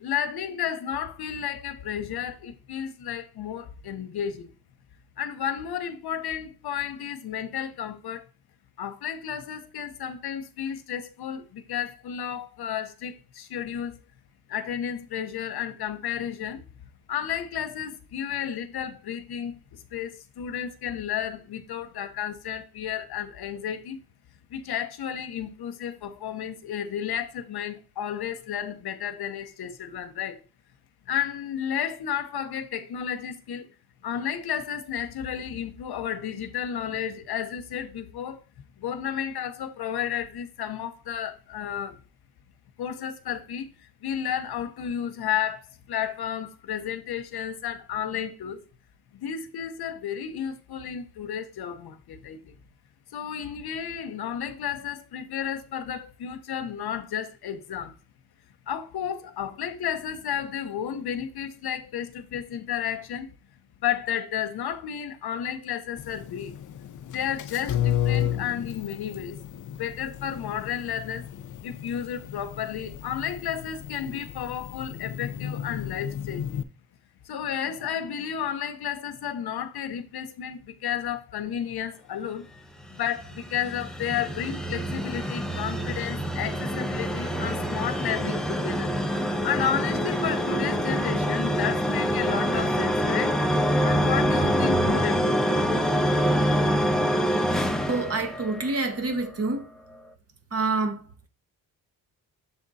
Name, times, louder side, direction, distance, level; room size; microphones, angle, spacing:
voice 1, 0.0-4.5 5.2-8.2 8.8-14.0 14.5-16.6 17.1-19.6 19.9-24.0 24.5-30.4 31.1-33.7 34.0-38.4 38.8-42.0 42.8-45.6 45.9-48.6 49.1-52.5 53.1-57.9 58.7-63.3 63.8-66.5 67.1-69.4 69.7-71.3 71.6-76.6 77.3-82.5 82.9-88.9 89.4-93.4 93.8-95.6, left 9 dB, 75° left, 0.9 m, -32 dB
sound 1, 66.0-76.6, left 10 dB, 50° left, 0.5 m, -33 dB
sound 2, 82.8-99.0, equal, ahead, 0.5 m, -26 dB
voice 2, 97.9-99.7 100.5-101.3, right 3 dB, 40° right, 1.1 m, -27 dB
7.1 x 3.6 x 4.0 m
cardioid pair, 115°, 38 cm